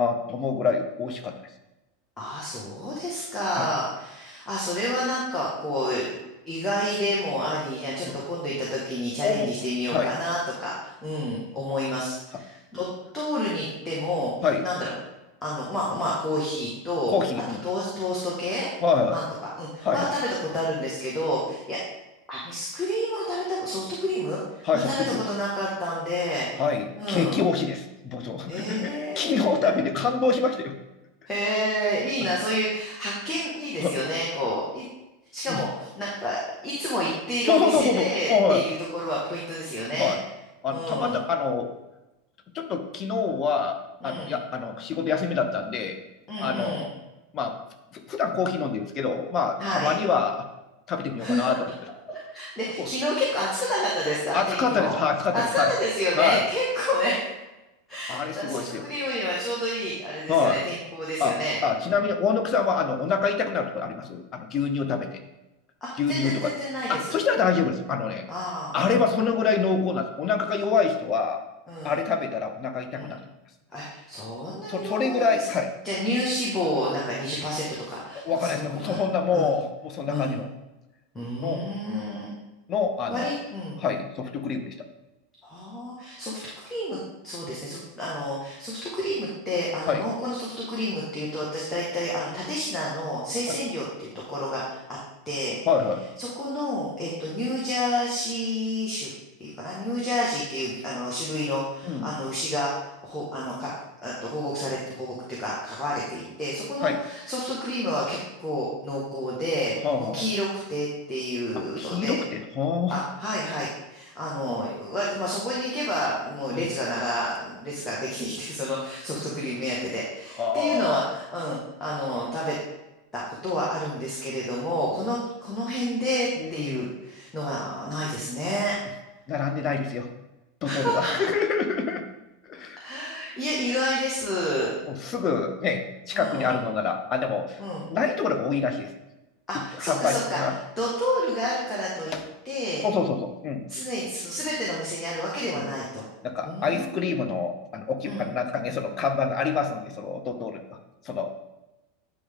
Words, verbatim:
あ、と思うぐらい美味しかったです。ああ、そうですはい。か。あ、それはなんかこう、意外でもあり、いやちょっと今度行った時にチャレンジおしてみようはい。かなとか、うん、思います。はドトールに行っても、はい。なんだろう、あの、まあまあ、コーヒーと、コーヒー、あとうん。トーストースト系はいはい。パンとか、うん、はいはい。は食べたことあるんですけど、いや、アイスクリームは食べたソフトクリームはい、は食べたことソフトクリーム。なかったんで、はい、激推うん。しです。僕も。昨日ええ。食べて感動しましたよ。へえ、いいな、そういう発見いいですよね、こう、いしかも、うん。なんか、いつも行っているそうそうそうそうそう。お店でっていうところはポイントですよはい。ね。あうの、たまたあん。の、ちょっと昨日は、あの、やうん。あの、仕事休みだったんで、うんうあの、ん。まあ、ふ普段コーヒー飲んでるんですけど、まあ、たまにはい。は食べてみようかなと思って。で、昨日結構暑くなかったですか？暑かったです。はい、暑かったです。暑かったですよはい。ね。は結構ね。い。あれすごいですよ。ソフトクリームにはちょうどいい、あれですよね、はい。天候ですよあ、ね。あ、ちなみに大貫さんは、あの、お腹痛くなることあります？あの、牛乳を食べて。あ、全然牛乳とか。全然ないであ、そしたす。ら大丈夫です。あのね、あれはあそのぐらい濃厚なんです。お腹が弱い人は、あ、あれ食べたらお腹痛くなるとうん。思います。あ、そんなそそれぐらい、はに濃厚ですか？じゃ、乳脂肪なんかにじゅっパーセントとか、い。わかんないですけど、もう、そそんなもう、もうそんなうん。う感じの、ん。うーのん。の、あの、わりうん。はい、ソフトクリームでした。ああ、ソフトクリーム、そうですね、そあの、ソフトクリームって、あの、はい。濃厚なソフトクリームっていうと、私大体、あの、蓼科の生はい。鮮寮っていうところがあって、はいはい。そこの、えっと、ニュージャージー種っていうかな、ニュージャージーっていう、あの、種類の、あの、うん。牛が、ほ、あの、か、あと放牧されて、放牧っていうか、飼われていて、そこのはい。ソフトクリームは結構濃厚で、はあもう黄色くてっていあ。あ、うの黄色くて、で、あ、はあ。はいはい。あの、わまあ、そこに行けば、もう列がうん。なら、列ができていて、そのソフトクリーム目当てで。っていうのは、はうん、あの、食べたことはあるんですけれども、この、この辺あ。でっていううん。のはないですね。並んでないですよ、ドトールが。いえ、意外です。もうすぐね、う近くにあるのん。なら、あ、でも、うん。ないところが多いらしいです。あ、そっか販売そっか。ドトールがあるからといっそうそうて、そうそう。うん。常にすべてのお店にあるわけではないと。なんか、アイスクうーん。リームの、あの、おきあの、なんうん。ですかね、その看板がありますんで、そのドトールの、その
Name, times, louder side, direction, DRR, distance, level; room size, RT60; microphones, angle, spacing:
voice 1, 0.0-1.4 3.6-3.7 8.1-8.2 9.2-9.5 9.9-10.1 14.4-14.6 17.1-17.6 18.8-19.2 19.8-20.1 24.6-25.2 26.6-30.7 33.8-34.0 35.5-35.6 37.5-38.7 39.9-40.2 40.6-41.8 42.5-43.8 44.0-46.0 46.4-46.9 47.3-47.5 47.9-50.5 50.9-51.6 52.8-52.9 54.3-55.7 56.1-56.4 58.1-58.8 60.3-60.6 61.2-65.2 66.0-66.5 66.9-68.2 68.7-71.4 71.8-73.2 74.7-75.7 78.1-80.5 81.4-81.6 82.7-83.3 83.8-84.7 89.9-90.0 95.7-96.0 101.8-102.1 106.8-107.0 109.8-110.2 111.8-113.0 116.5-116.7 120.4-121.0 126.4-126.9 129.3-130.1 130.6-132.1 132.5-132.8 134.9-137.6 137.9-138.9 139.8-140.5 142.1-142.2 142.8-143.7 145.6-145.7 146.2-150.8 151.0-151.3, left 5 dB, 35° left, 7 dB, 0.7 m, -26 dB
voice 2, 2.2-12.9 13.1-14.3 14.6-14.9 15.4-17.1 17.6-18.7 19.1-19.2 19.6-21.8 22.3-26.5 27.0-27.4 28.5-29.7 31.3-34.9 35.3-40.1 40.7-41.2 44.0-44.4 46.3-46.8 49.6-49.9 51.2-51.5 52.1-55.0 55.3-57.3 57.9-62.0 65.8-67.2 68.3-69.0 71.7-72.0 73.0-73.2 73.7-75.4 75.8-79.0 79.3-79.5 80.1-80.4 81.1-82.3 83.1-83.8 85.4-94.8 95.2-95.6 96.2-99.1 99.4-103.7 104.0-109.7 110.1-112.2 112.9-122.6 123.1-128.8 130.6-131.1 132.8-134.7 136.1-136.6 137.6-137.9 139.5-140.4 140.8-142.1 142.4-142.8 143.7-146.0 146.4-147.1 148.0-148.3, left 1 dB, 15° left, -6 dB, 1.6 m, -29 dB
9.7 x 3.7 x 3.6 m, 0.99 s
figure-of-eight pair, 85°, 0 cm